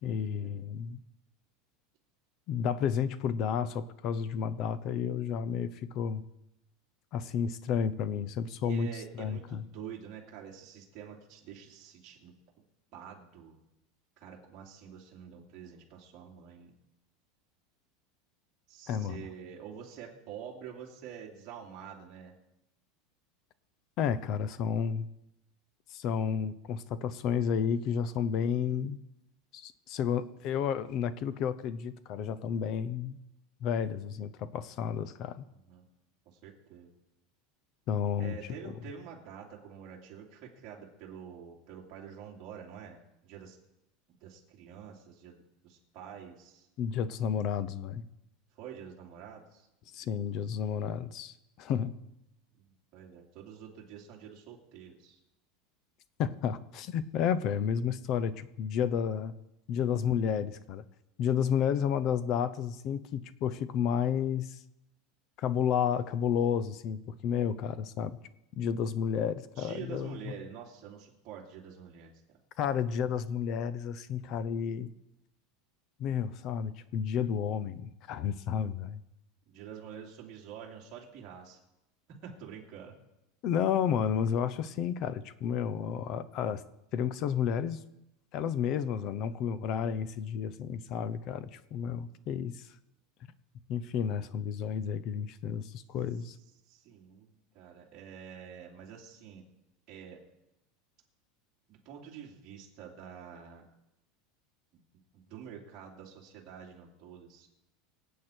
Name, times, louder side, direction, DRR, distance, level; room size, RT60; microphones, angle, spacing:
voice 1, 0.0-1.0 2.5-6.2 7.1-8.9 9.2-9.6 18.9-19.3 24.0-25.1 25.9-29.0 29.5-33.2 33.6-35.4 37.9-38.4 46.8-48.0 49.9-51.9 56.2-59.3 59.7-60.8 61.2-64.6 65.4-68.2 68.5-70.2 72.6-74.9 76.0-79.0 83.4-86.6 86.9-87.8 88.3-92.7 93.7-96.4, left 8 dB, 40° left, 15 dB, 0.7 m, -31 dB
voice 2, 8.6-12.3 12.9-13.6 14.2-16.7 18.7-22.4 35.5-35.8 36.2-36.9 38.2-43.6 44.2-46.7 48.5-49.7 52.6-55.2 69.6-72.4 79.5-81.6 82.2-82.9 96.6-99.4 99.9-100.2 101.7-103.7 105.1-107.5, right 8 dB, 35° right, -2 dB, 2.7 m, -47 dB
25.0 x 8.4 x 4.5 m, 0.89 s
supercardioid pair, 165°, 0 cm